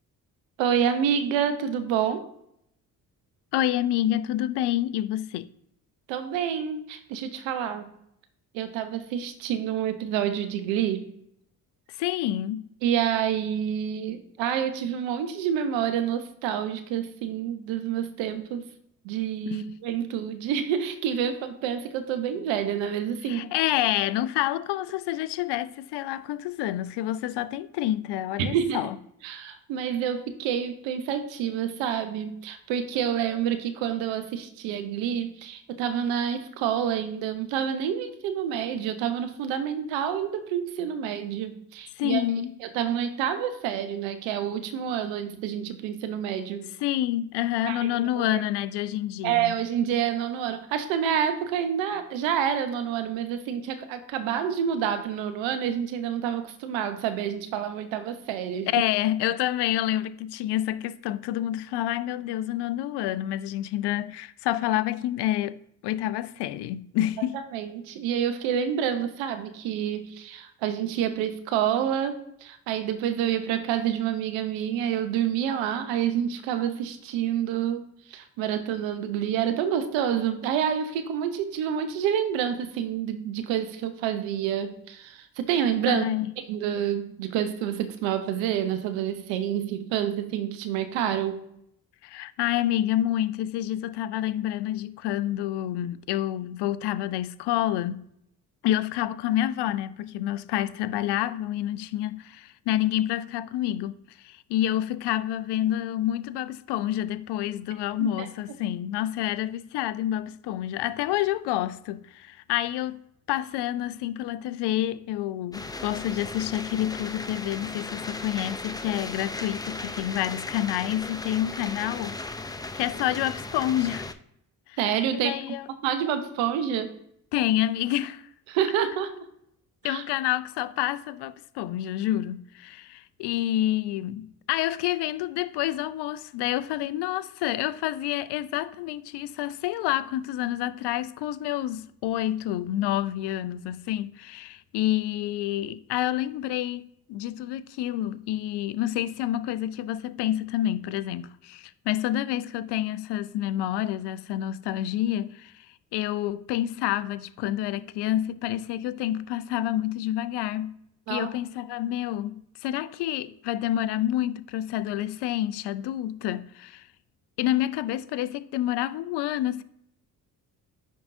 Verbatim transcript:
Oi, amiga, tudo bom? Oi, amiga, tudo bem? E você? Tô bem. Deixa eu te falar. Eu tava assistindo um episódio de Glee Sim. e aí, ai, eu tive um monte de memória nostálgica assim dos meus tempos de juventude. Quem vê pensa que eu tô bem velha, né? Mas assim, É, não falo como se você já tivesse, sei lá quantos anos, que você só tem trinta. Olha só. mas eu fiquei pensativa, sabe? Porque eu lembro que quando eu assistia Glee, eu tava na escola ainda, não tava nem no ensino médio, eu tava no fundamental indo pro ensino médio. E aí Sim, eu tava na oitava série, né? Que é o último ano antes da gente ir pro ensino médio. sim, aham, no nono ano, né, de hoje em dia. É, hoje em dia é nono ano. Acho que na minha época ainda já era nono ano, mas assim, tinha acabado de mudar pro nono ano e a gente ainda não tava acostumado, sabe? A gente falava oitava série. É, eu também, eu lembro que tinha essa questão, todo mundo falava, ai meu Deus, o nono ano, mas a gente ainda só falava que é, oitava série. Exatamente. E aí eu fiquei lembrando, sabe, que a gente ia pra escola, aí depois eu ia pra casa de uma amiga minha, eu dormia lá, aí a gente ficava assistindo, maratonando Glee, era tão gostoso. Aí, aí eu fiquei com um monte, tive um monte de lembrança, assim, de, de coisas que eu fazia. Você tem lembrança, Ai. assim, do- de coisas que você costumava fazer na sua adolescência, infância, assim, que te marcaram? Ai, amiga, muito. Esses dias eu tava lembrando de quando eu voltava da escola. E eu ficava com a minha avó, né? Porque meus pais trabalhavam e não tinha, né, ninguém para ficar comigo. E eu ficava vendo muito Bob Esponja depois do almoço, assim. Nossa, eu era viciada em Bob Esponja. Até hoje eu gosto. Aí eu passando assim pela T V, eu gosto de assistir aquele Pluto T V, não sei se você conhece, que é gratuito, que tem vários canais e tem um canal que é só de Bob Esponja. Sério, E tem aí eu um canal de Bob Esponja? tenho, amiga. Tem um canal que só passa Bob Esponja, juro. E aí eu fiquei vendo depois do almoço. Daí eu falei, nossa, eu fazia exatamente isso há sei lá quantos anos atrás, com os meus oito, nove anos, assim. E aí eu lembrei de tudo aquilo. E não sei se é uma coisa que você pensa também, por exemplo. Mas toda vez que eu tenho essas memórias, essa nostalgia. Eu pensava de quando eu era criança e parecia que o tempo passava muito devagar. E eu Nossa. pensava, meu, será que vai demorar muito para eu ser adolescente, adulta? E na minha cabeça parecia que demorava um ano, assim,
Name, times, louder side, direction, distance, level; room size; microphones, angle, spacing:
voice 1, 0.6-2.2 6.1-7.9 8.5-11.1 12.8-18.7 19.0-23.5 28.4-28.8 29.2-42.2 42.6-46.7 47.7-48.4 49.2-58.7 67.5-86.0 86.5-91.4 108.0-108.3 124.8-125.6 125.8-126.9 128.5-129.2 129.8-130.0 161.1-161.3, right 9 dB, 75° right, 1.0 m, -28 dB
voice 2, 3.5-5.5 11.9-12.7 19.5-19.7 23.3-28.9 41.9-42.6 46.8-49.6 58.7-67.4 85.9-86.3 92.0-98.0 98.6-124.1 124.7-124.8 125.1-125.7 127.3-128.3 129.8-155.7 155.9-160.8 161.1-166.9 167.4-169.6, left 13 dB, 60° left, 0.6 m, -28 dB
sound 1, 115.5-124.1, left 2 dB, 10° left, 0.5 m, -37 dB
10.5 x 3.6 x 2.7 m
hypercardioid pair, 50°, 45 cm